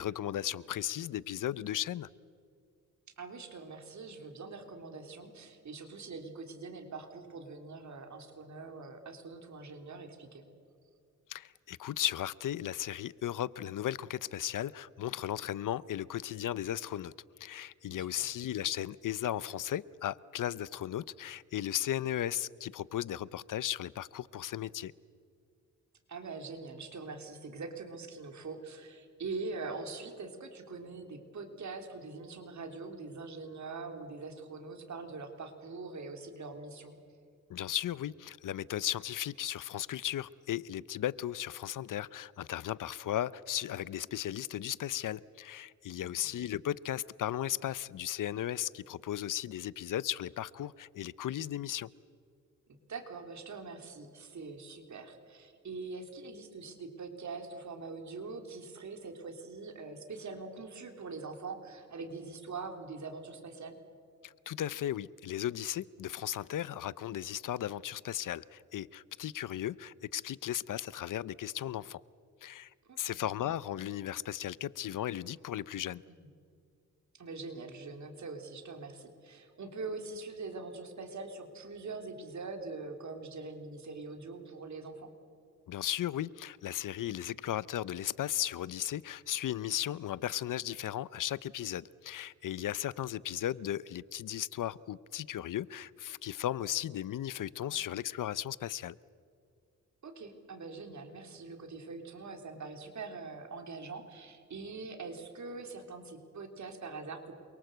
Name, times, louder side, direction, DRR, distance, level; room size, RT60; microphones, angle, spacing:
voice 1, 0.0-2.1 11.3-17.1 17.4-24.9 37.5-51.9 64.2-72.0 72.4-72.7 73.0-76.0 85.7-99.0, left 11 dB, 75° left, 20 dB, 0.7 m, -36 dB
voice 2, 3.2-10.5 17.9-18.3 26.1-36.9 46.0-46.3 52.9-63.8 72.9-73.2 76.1-76.3 77.1-85.1 97.7-97.8 100.0-107.4, right 4 dB, 60° right, 5 dB, 3.6 m, -43 dB
28.0 x 23.5 x 8.0 m, 2.4 s
wide cardioid pair, 115°, 32 cm